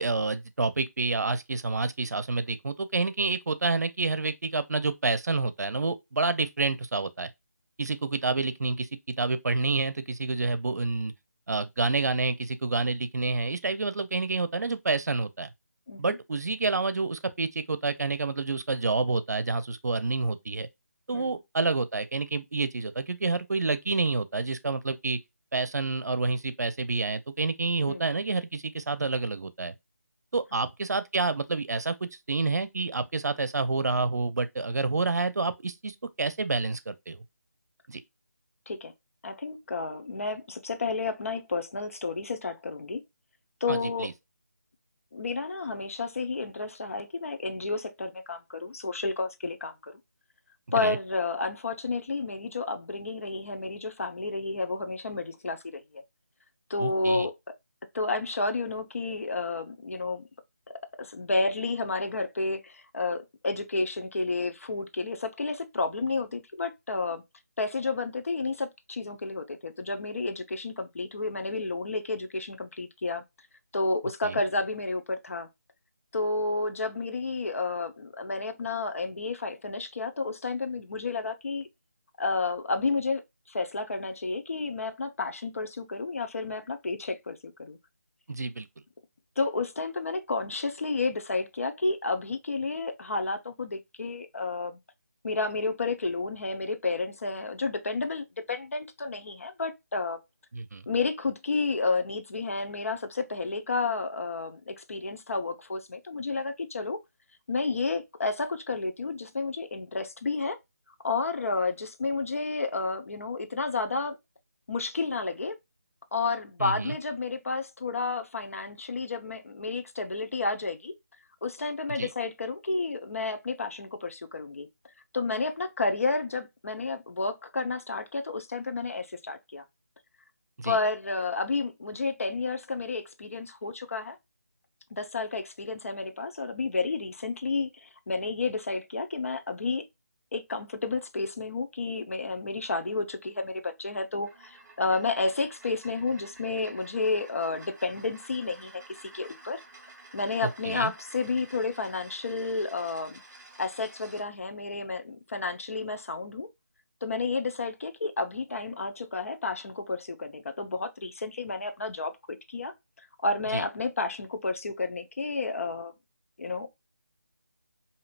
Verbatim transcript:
अ, topic पे या आज के समाज के हिसाब से मैं देखूँ तो कहीं न कहीं एक होता है ना कि हर व्यक्ति का अपना जो पैशन होता है ना वो बड़ा डिफरेंट सा होता है। किसी को किताबें लिखनी, किसी को किताबें पढ़नी है, तो किसी को जो है वो उन अ, गाने गाने हैं, किसी को गाने लिखने हैं। इस टाइप के मतलब कहीं न कहीं होता है ना जो पैशन होता है। जी, बट उसी के अलावा जो उसका पे चेक होता है, कहने का मतलब जो उसका जॉब होता है, जहाँ से उसको अर्निंग होती है, तो वो हुँ, अलग होता है। कहीं न कहीं ये चीज़ होता है क्योंकि हर कोई लकी नहीं होता है जिसका मतलब कि पैशन और वहीं से पैसे भी आएँ। तो कहीं न कहीं हुँ। होता है ना कि हर किसी के साथ अलग-अलग होता है। तो हाँ। आपके साथ क्या मतलब ऐसा कुछ सीन है कि आपके साथ ऐसा हो रहा हो बट अगर हो रहा है तो आप इस चीज़ को कैसे बैलेंस करते हो? जी। ठीक है। आई थिंक अ, मैं सबसे पहले अपना एक पर्सनल स्टोरी से स्टार्ट करूँगी। तो हाँ जी, प्लीज़। मेरा ना हमेशा से ही इंटरेस्ट रहा है कि मैं एक एनजीओ सेक्टर में काम करूँ, सोशल कॉज़ के लिए काम करूँ। ग्रेट। पर अनफॉर्च्युनेटली मेरी जो अपब्रिंगिंग रही है, मेरी जो फैमिली रही है, वो हमेशा मिडल क्लास ही रही है। ओके। तो तो I am sure you know कि अ, यू नो बेयरली हमारे घर पे एजुकेशन के लिए, फूड के लिए, सबके लिए ऐसे प्रॉब्लम नहीं होती थी बट पैसे जो बनते थे इन्हीं सब चीज़ों के लिए होते थे। तो जब मेरी एजुकेशन कंप्लीट हुई, मैंने भी लोन लेके एजुकेशन कंप्लीट किया, तो उसका ओके। कर्जा भी मेरे ऊपर था। तो जब मेरी अ, मैंने अपना एमबीए फाइ फिनिश किया तो उस टाइम पे मुझ मुझे लगा कि अ, अभी मुझे फैसला करना चाहिए कि मैं अपना पैशन परस्यू करूँ या फिर मैं अपना पेचेक परस्यू करूँ। जी, बिल्कुल। तो उस टाइम पे मैंने कॉन्शियसली ये डिसाइड किया कि अभी के लिए हालातों को देख के अ, मेरा मेरे ऊपर एक लोन है, मेरे पेरेंट्स हैं जो डिपेंडेबल डिपेंडेंट तो नहीं है बट अ, हुँ, हुँ। मेरी खुद की अ, नीड्स भी हैं। मेरा सबसे पहले का अ, एक्सपीरियंस था वर्कफ़ोर्स में, तो मुझे लगा कि चलो मैं ये ऐसा कुछ कर लेती हूँ जिसमें मुझे इंटरेस्ट भी है और अ, जिसमें मुझे अ, यू नो इतना ज़्यादा मुश्किल ना लगे और हुँ, बाद हुँ। में जब मेरे पास थोड़ा फाइनेंशियली जब मैं मेरी एक स्टेबिलिटी आ जाएगी, उस टाइम पे मैं जी। डिसाइड करूँ कि मैं अपने पैशन को परस्यू करूँगी। तो मैंने अपना करियर जब मैंने वर्क करना स्टार्ट किया, तो उस टाइम पे मैंने ऐसे स्टार्ट किया। जी। पर अ, अभी मुझे टेन इयर्स का मेरे एक्सपीरियंस हो चुका है। दस साल का एक्सपीरियंस है मेरे पास और अभी वेरी रिसेंटली मैंने ये डिसाइड किया कि मैं अभी एक कंफर्टेबल स्पेस में हूँ कि मैं मेरी शादी हो चुकी है, मेरे बच्चे हैं तो अ, मैं ऐसे एक स्पेस में हूँ जिसमें मुझे अ, डिपेंडेंसी नहीं है किसी के ऊपर। मैंने अपने ओके। आप से भी थोड़े फाइनेंशियल अ, एसेट्स वगैरह हैं मेरे, मैं फाइनेंशियली मैं साउंड हूँ। तो मैंने ये डिसाइड किया कि अभी टाइम आ चुका है पैशन को परस्यू करने का। तो बहुत रिसेंटली मैंने अपना जॉब क्विट किया और मैं जी। अपने पैशन को परस्यू करने के अ, यू नो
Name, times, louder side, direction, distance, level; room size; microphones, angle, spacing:
voice 1, 0.0-7.3 7.8-11.1 11.5-15.5 16.0-20.7 21.1-25.2 25.5-29.7 30.3-37.2 37.9-38.0 43.7-44.1 50.8-51.0 56.8-57.3 74.2-74.4 88.3-88.7 100.5-100.8 116.6-117.0 122.0-122.1 130.6-130.8 150.4-150.9 163.5-163.6, right 3 dB, 70° right, 0.6 m, -28 dB
voice 2, 39.2-43.0 43.6-44.1 45.1-49.7 50.7-56.0 56.7-57.3 57.9-60.3 61.0-67.2 67.6-73.2 73.7-75.5 76.1-81.7 82.2-83.2 83.5-87.8 89.4-94.8 95.2-100.2 100.9-107.0 107.5-110.6 111.0-114.2 114.7-115.6 116.1-120.9 121.4-124.7 125.1-129.6 130.6-134.2 134.9-139.8 140.3-149.6 150.1-153.2 153.6-156.5 157.0-162.7 163.2-165.9 166.4-166.7, left 3 dB, 55° left, 0.7 m, -31 dB
sound 1, 144.1-154.3, right 2 dB, 10° right, 1.2 m, -52 dB
5.0 x 2.8 x 2.4 m
figure-of-eight pair, 165°, 9 cm